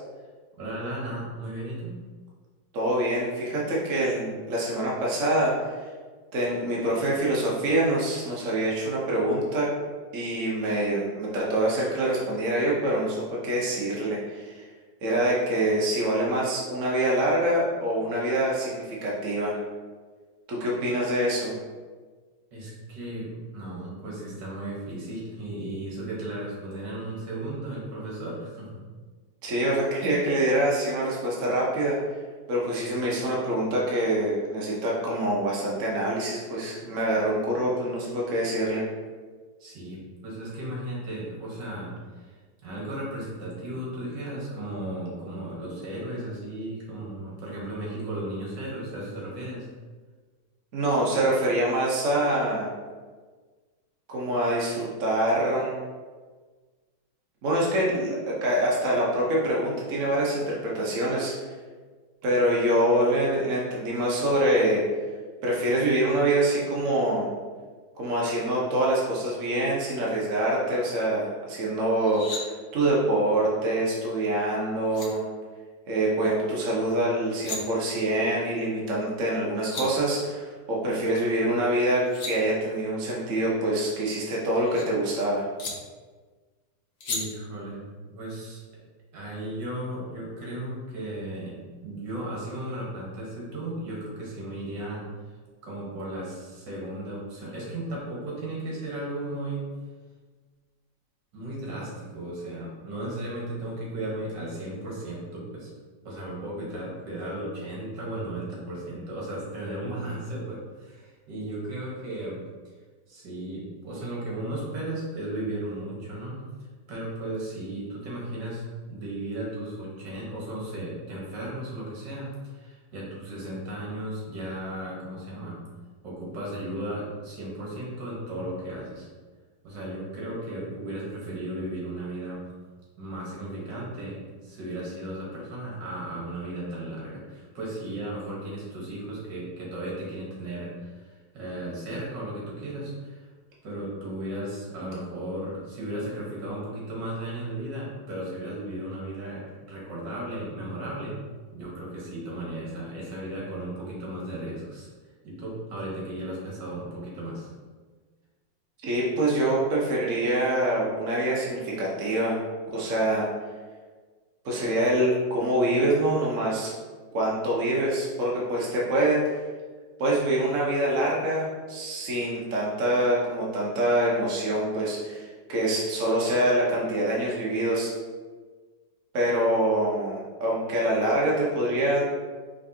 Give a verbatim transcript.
Hola, Lana, muy bien, ¿y tú? Todo bien. Fíjate que la semana pasada ten- mi profe de filosofía nos, nos había hecho una pregunta y me, me trató de hacer que le respondiera yo, pero no supe qué decirle. Era de que si vale más una vida larga o una vida significativa. ¿Tú qué opinas de eso? Es que, no, pues sí está muy difícil. Y eso que te la respondiera en un segundo el profesor. Sí, o sea, quería que le diera así una respuesta rápida, pero pues sí se me hizo una pregunta que necesita como bastante análisis, pues me agarró en curva, pues no supe qué decirle. Sí, pues es que imagínate, o sea, algo representativo, tú dijeras, como, como los héroes, así como, por ejemplo, en México los niños héroes, ¿a eso te refieres? No, se refería más a como a disfrutar. Bueno, es que l- ca- hasta la propia pregunta tiene varias interpretaciones, pero yo le, le entendí más sobre, ¿prefieres vivir una vida así como, como haciendo todas las cosas bien, sin arriesgarte? O sea, haciendo tu deporte, estudiando, eh, cuidando tu salud al cien por ciento y limitándote en algunas cosas, ¿o prefieres vivir una vida que haya tenido un sentido, pues que hiciste todo lo que te gustaba? Híjole, pues ahí yo, yo creo que yo, así como me lo planteaste tú, yo creo que sí me iría como por la segunda opción. Es que tampoco tiene que ser algo muy, muy drástico, o sea, no necesariamente tengo que cuidarme al cien por ciento, pues, o sea, me puedo cuidar, cuidar al ochenta o al noventa por ciento, o sea, tener un balance, pues. Y yo creo que sí, o sea, lo que uno espera es, es vivir mucho, ¿no? Pero pues si tú te imaginas de vivir a tus ochenta, o sea, no sé, te enfermas o lo que sea, y a tus sesenta años ya, ¿cómo se llama? Ocupas ayuda cien por ciento en todo lo que haces. O sea, yo creo que hubieras preferido vivir una vida más significante si hubieras sido esa persona a, a una vida tan larga. Pues sí, a lo mejor tienes tus hijos que, que todavía te quieren tener eh, cerca o lo que tú quieras, pero tú hubieras, a lo mejor, si hubieras sacrificado un poquito más de años de vida, pero si hubieras vivido una vida recordable, memorable, yo creo que sí tomaría esa, esa vida con un poquito más de riesgos. ¿Y tú, ahorita que ya lo has pensado un poquito más? Sí, pues yo preferiría una vida significativa. O sea, pues sería el cómo vives, ¿no? No más cuánto vives, porque pues te puede, puedes vivir una vida larga sin tanta, como tanta emoción, pues que es- solo sea la cantidad de años vividos, pero aunque a la larga te podría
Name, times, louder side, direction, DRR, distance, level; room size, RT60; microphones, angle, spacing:
voice 1, 0.6-1.9 22.5-28.8 39.6-49.7 87.1-88.6 89.1-91.5 91.8-95.1 95.6-99.7 101.3-105.7 106.0-112.4 113.1-116.4 116.9-118.6 118.9-125.6 126.0-129.1 129.6-132.4 133.0-143.3 143.6-151.2 151.5-154.9 155.2-157.5, right 1 dB, 70° right, -5 dB, 1.9 m, -35 dB
voice 2, 2.7-5.5 6.3-9.7 10.1-14.6 15.0-19.6 20.5-21.5 29.4-32.0 32.5-38.8 50.7-52.7 54.1-55.7 57.4-61.3 62.2-64.8 65.4-67.3 68.0-75.2 75.9-85.5 158.8-162.4 162.7-163.3 164.4-166.7 167.1-169.2 170.0-177.9 179.1-182.0, right 1 dB, 55° right, -4 dB, 1.0 m, -25 dB
sound 1, 71.9-72.4 74.5-74.6 74.9-75.1 77.1-77.6 79.3-79.4 79.5-79.9 81.8-82.3 83.8-84.8 85.6-85.7 87.0-87.2, left 3 dB, 55° left, 0.7 m, -35 dB
5.1 x 3.2 x 2.7 m, 1.4 s
omnidirectional pair, 2.0 m